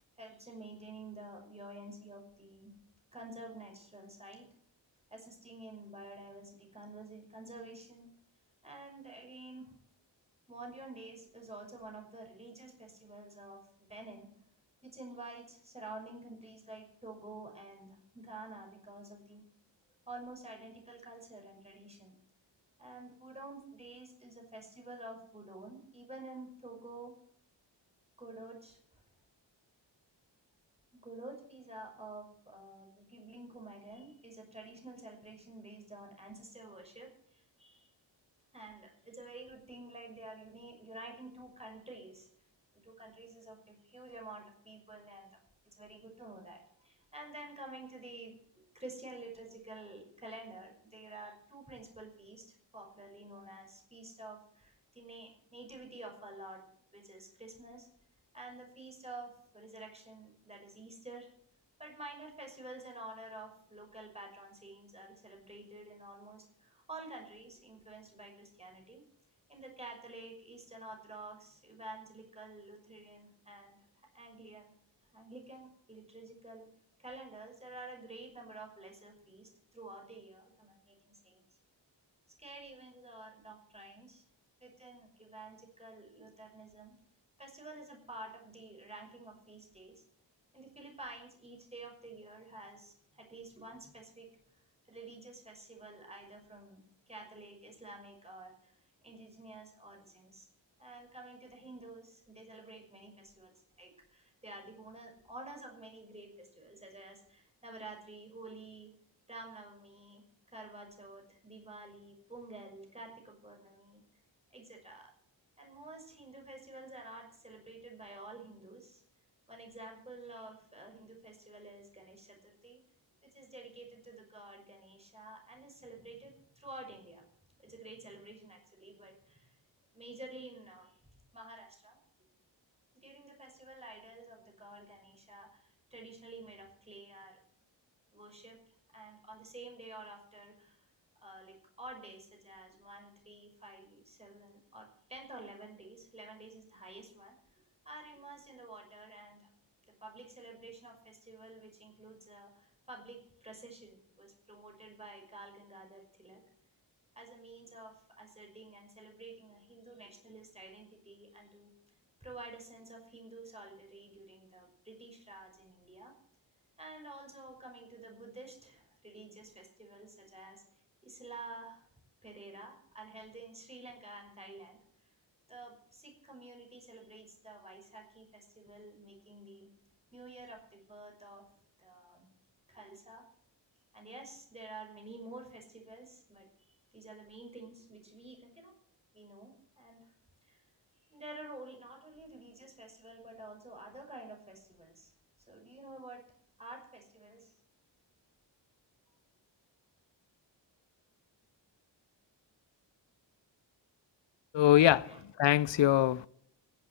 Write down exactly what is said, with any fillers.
helps in maintaining the buoyancy of the conserved natural site, assisting in biodiversity conversa- conservation, and again, Mordion Days is also one of the religious festivals of Benin, which invites surrounding countries like Togo and Ghana because of the almost identical culture and tradition. And Budon Days is a festival of Budon. Even in Togo, Godoj, Godoj Pizza of uh, Gibling Kumagan is a traditional celebration based on ancestor worship, and it's a very good thing. Like they are uni- uniting two countries. The two countries is of a huge amount of people, and it's very good to know that. And then coming to the Christian liturgical calendar, there are two principal feasts, popularly known as Feast of the Na- Nativity of our Lord, which is Christmas, and the Feast of Resurrection, that is Easter. But minor festivals in honor of local patron saints are celebrated in almost all countries influenced by Christianity. In the Catholic, Eastern Orthodox, Evangelical, Lutheran, and Anglican, Anglican liturgical calendars, there are a great number of lesser feasts throughout the year commemorating saints. Scared events or doctrines within Evangelical Lutheranism, festival is a part of the ranking of feast days. In the Philippines, each day of the year has at least one specific religious festival, either from Catholic, Islamic, or indigenous origins. And coming to the Hindus, they celebrate many festivals. Like they are the owner, owners of many great festivals, such as Navaratri, Holi, Ram Navami, Karwa Chauth, Diwali, Pongal, Kartika Purnami, et cetera. And most Hindu festivals are not celebrated by all Hindus. One example of a Hindu festival is Ganesh Chaturthi, which is dedicated to the god Ganesha and is celebrated throughout India. It's a great celebration actually, but majorly in uh, Maharashtra. During the festival, idols of the god Ganesha, traditionally made of clay, are worshipped, and on the same day or after uh, like odd days such as one, three, five, seven, or tenth or eleven days, eleven days is the highest one, are immersed in the water, and the public celebration of festival, which includes a public procession, was promoted by Kal Gangadhar Tilak as a means of asserting and celebrating a Hindu nationalist identity and to provide a sense of Hindu solidarity during the British Raj in India. And also coming to the Buddhist religious festivals such as Isla Pereira are held in Sri Lanka and Thailand. The Sikh community celebrates the Vaisakhi festival, making the new year of the birth of the Khalsa. And yes, there are many more festivals, but these are the main things which we, like, you know, we know. And there are only, not only religious festival but also other kind of festivals. So, do you know about art festivals? So yeah, thanks. Your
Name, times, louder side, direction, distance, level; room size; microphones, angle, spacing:
voice 1, 0.2-2.7 3.1-4.5 5.1-8.1 8.6-9.7 10.5-14.3 14.8-19.4 20.1-22.1 22.8-27.1 28.2-28.8 30.9-37.9 38.5-42.3 42.8-45.4 45.7-48.4 48.7-56.6 56.9-57.9 58.3-61.3 61.8-69.0 69.5-73.8 74.1-74.7 75.1-76.7 77.0-81.4 82.4-84.2 84.6-87.0 87.4-90.0 90.5-94.3 94.9-96.8 97.1-98.7 99.0-100.5 100.8-108.9 109.3-110.2 110.5-114.0 114.5-115.1 115.6-119.0 119.5-122.8 123.3-127.2 127.6-129.6 129.9-131.0 131.3-132.0 132.9-135.6 135.9-137.4 138.1-138.6 138.9-140.9 141.2-149.5 149.9-156.4 157.1-161.7 162.2-166.1 166.8-170.6 171.0-171.9 172.2-174.8 175.5-179.7 180.1-181.5 181.8-182.3 182.7-183.3 183.9-186.5 186.9-188.8 189.1-190.1 190.4-190.6 191.1-195.1 195.5-196.2 196.6-197.5 204.8-205.2, right 2 dB, 15° right, 5.8 m, -50 dB
voice 2, 204.5-205.1 205.4-206.3, left 13 dB, 70° left, 0.6 m, -23 dB
15.5 x 8.4 x 7.9 m
cardioid pair, 55°, 46 cm